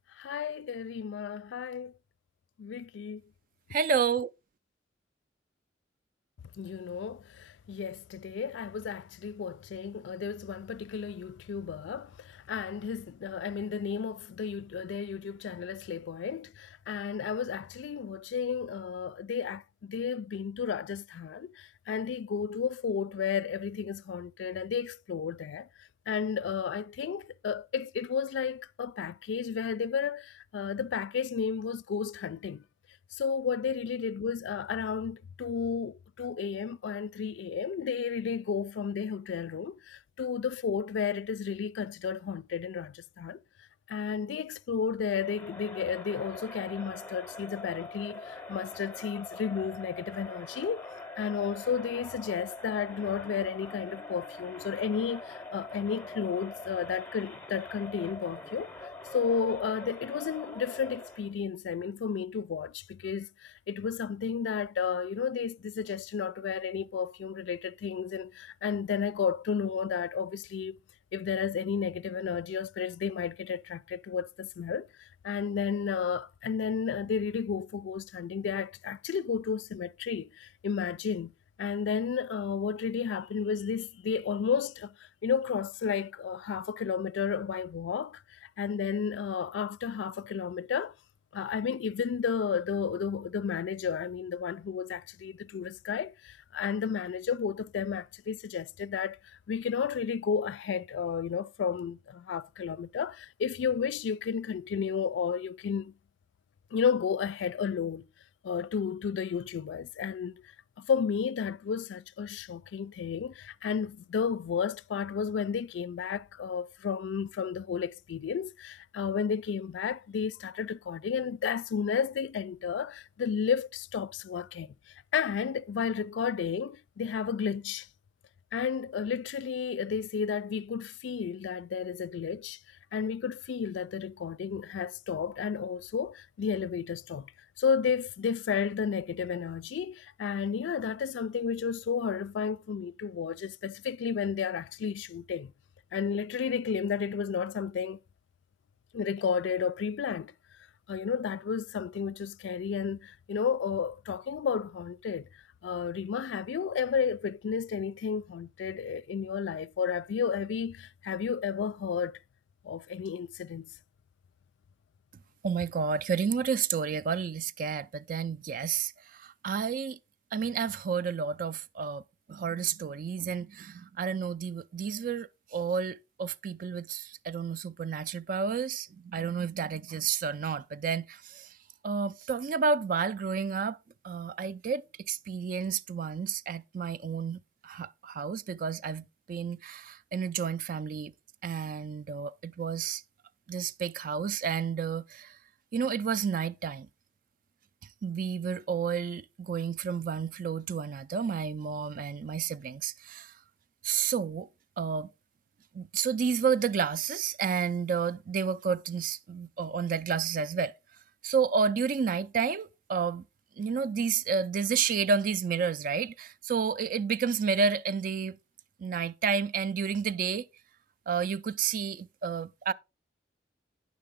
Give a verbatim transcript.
Hi, Rima. Hi, Vicky. Hello. You know, yesterday I was actually watching. Uh, there was one particular YouTuber, and his, uh, I mean, the name of the you- uh, their YouTube channel is Slaypoint. And I was actually watching. Uh, they act, they've been to Rajasthan, and they go to a fort where everything is haunted, and they explore there. And uh, I think uh, it it was like a package where they were. Uh, the package name was Ghost Hunting. So what they really did was uh, around two two a m and three a m they really go from their hotel room to the fort where it is really considered haunted in Rajasthan, and they explore there. They they get, they also carry mustard seeds. Apparently, mustard seeds remove negative energy, and also they suggest that do not wear any kind of perfumes or any uh, any clothes uh, that con- that contain perfume. So uh, the, it was a different experience, I mean, for me to watch, because it was something that uh, you know they, they suggested not to wear any perfume related things, and and then I got to know that obviously if there is any negative energy or spirits, they might get attracted towards the smell. And then uh, and then uh, they really go for ghost hunting. They act- actually go to a cemetery, imagine. And then uh, what really happened was this: they almost uh, you know cross like uh, half a kilometer by walk, and then uh, after half a kilometer, uh, I mean, even the, the the the manager, I mean, the one who was actually the tourist guide, and the manager, both of them actually suggested that we cannot really go ahead, uh, you know, from uh, half a kilometer. If you wish, you can continue, or you can, you know, go ahead alone uh, to to the YouTubers. And for me, that was such a shocking thing. And the worst part was when they came back uh, from from the whole experience. Uh, when they came back, they started recording, and as soon as they enter, the lift stops working, and while recording they have a glitch. And uh, literally uh, they say that we could feel that there is a glitch, and we could feel that the recording has stopped, and also the elevator stopped. So they f- they felt the negative energy. And yeah, that is something which was so horrifying for me to watch, specifically when they are actually shooting. And literally they claim that it was not something recorded or pre-planned. Uh, you know, that was something which was scary. And you know, uh, talking about haunted, uh, Rima, have you ever witnessed anything haunted uh, in your life, or have you have you have you ever heard of any incidents? Oh my god, hearing about your story, I got a little scared. But then, yes, I, I mean, I've heard a lot of uh, horror stories, and I don't know, the, these were all of people with, I don't know, supernatural powers. I don't know if that exists or not. But then, uh, talking about while growing up, uh, I did experience once at my own h- house, because I've been in a joint family, and uh, it was this big house, and uh, you know, it was night time. We were all going from one floor to another, my mom and my siblings. So uh, so these were the glasses, and uh, there were curtains uh, on that glasses as well. So uh, during night time, uh, you know, these uh, there's a shade on these mirrors, right? So it, it becomes mirror in the night time, and during the day uh, you could see uh,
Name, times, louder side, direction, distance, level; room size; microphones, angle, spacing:
voice 1, 0.1-1.9 2.6-3.2 6.6-25.7 26.1-32.6 33.1-43.4 43.9-50.9 51.2-58.7 59.1-70.8 71.1-74.9 75.2-81.3 81.6-84.9 85.2-90.9 91.3-99.2 99.5-105.9 106.7-108.1 108.4-110.3 110.8-124.7 125.1-127.9 128.5-132.6 132.9-137.3 137.6-145.5 145.9-148.0 148.9-150.3 150.9-155.3 155.6-162.2 162.6-163.7, left 6 dB, 90° left, 0.3 m, -32 dB
voice 2, 3.7-4.3 165.4-170.0 170.3-172.0 172.3-181.5 181.8-183.8 184.0-187.4 187.6-191.1 191.4-193.0 193.5-195.3 195.7-196.9 198.0-203.3 203.8-204.5 204.8-205.1 205.7-210.7 211.2-213.2 213.6-218.4 218.8-220.4 221.1-222.7, right 6 dB, 50° right, 0.3 m, -30 dB
Crowd, 45.1-61.3, left 2 dB, 10° left, 0.6 m, -44 dB
9.4 x 6.6 x 3.6 m
head